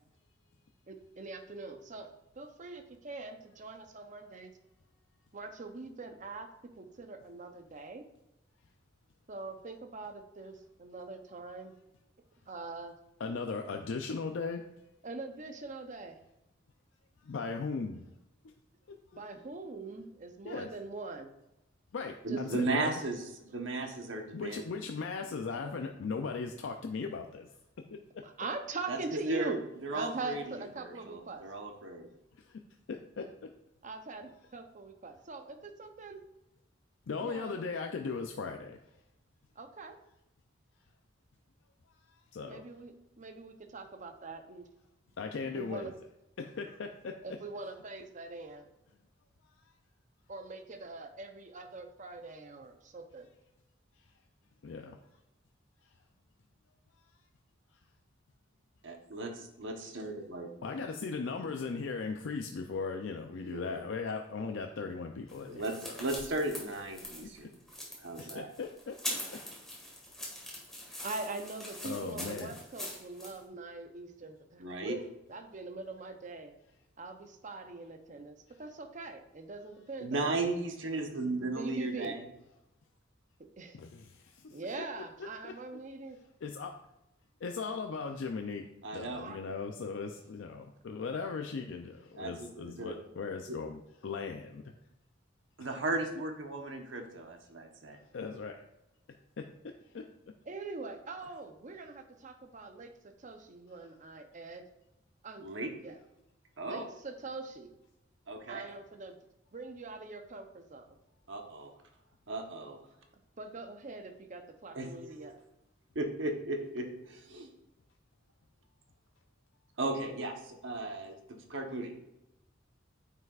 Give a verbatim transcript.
in, in the afternoon. So feel free, if you can, to join us on Mondays. Marcia, we've been asked to consider another day. So think about if there's another time. Uh, another additional day? An additional day. By whom? By whom is more yes. than one. Right. Just the masses, the masses are demanding. Which which masses? I haven't. Nobody has talked to me about this. I'm talking to they're, you. They're all I've afraid. Had a couple of requests. They're all afraid. I've had a couple of requests. So if it's something. The only yeah. other day I could do is Friday. Okay. So maybe we maybe we could talk about that. And I can't do Wednesday. If we want to phase that in. Or make it a every other Friday or something. Yeah. Let's let's start it like. Well, I got to see the numbers in here increase before you know we do that. We have only got thirty-one people in here. Let's let's start at nine Eastern. How's that? I I know the people oh, on the West Coast will love nine Eastern. Right. That'd be in the middle of my day. I'll be spotty in attendance, but that's okay. It doesn't depend. Nine Eastern is the middle of your day. Yeah, I'm a meeting. It's all, it's all about Jiminy. I know. You know, so it's you know whatever she can do is, is what where it's going to land. The hardest working woman in crypto. That's what I'd say. That's right. Anyway, oh, we're gonna have to talk about Lake Satoshi when I add. Um, Lake. Yeah. Oh. Lake Satoshi. Okay. I'm going to bring you out of your comfort zone. Uh-oh. Uh-oh. But go ahead if you got the proper media. Okay, yes. Uh, the Clark Moody.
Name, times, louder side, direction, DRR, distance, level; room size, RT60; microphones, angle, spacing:
voice 1, 0.9-4.5 5.3-8.0 9.3-11.7 12.5-13.0 15.0-16.2 19.1-21.3 22.3-22.4 28.4-29.7 29.9-31.4 33.8-36.2 37.2-37.6 39.6-40.0 42.4-44.7 45.5-45.9 47.2-48.7 50.3-53.3 71.0-76.5 77.0-80.4 81.2-82.2 83.6-83.8 84.5-86.2 89.1-89.4 100.5-104.7 105.2-105.5 105.8-106.0 106.6-107.7 108.5-109.2 109.5-110.9 113.4-115.4, right 3 dB, 40° right, 6 dB, 0.7 m, -43 dB
voice 2, 13.2-14.6 17.2-18.1 18.4-18.5 18.9-19.0 20.4-20.7 21.9-23.0 24.3-27.5 27.9-28.2 32.3-32.6 32.9-33.5 37.1-39.0 41.9-42.6 45.2-45.9 46.4-47.2 49.4-49.7 54.0-54.2 54.6-55.2 55.8-55.9 57.0-57.2 57.7-57.8 60.6-66.0 67.4-67.5 68.2-69.4 70.2-70.5 70.9-71.0 71.8-72.5 78.5-78.6 83.7-84.6 85.2-85.5 86.4-86.7 87.4-94.7 98.1-98.6 99.1-100.1, left 4 dB, 70° left, 4 dB, 0.4 m, -38 dB
voice 3, 22.2-23.2 23.5-24.6 28.9-29.5 29.8-30.4 30.8-32.1 58.8-60.5 63.4-63.8 65.5-67.5 68.0-68.5 74.6-75.0 80.0-82.2 88.8-89.2 92.2-92.5 92.8-92.9 95.6-98.0 105.4-105.7 106.6-106.9 108.3-108.7 111.3-111.7 112.3-112.8 114.7-115.3 115.9-117.5 119.8-122.0, right 2 dB, 70° right, 4 dB, 1.0 m, -36 dB
sound 1, 65.3-73.4, left 1 dB, ahead, 1.6 m, -43 dB
9.2 x 5.5 x 2.4 m, 0.90 s
head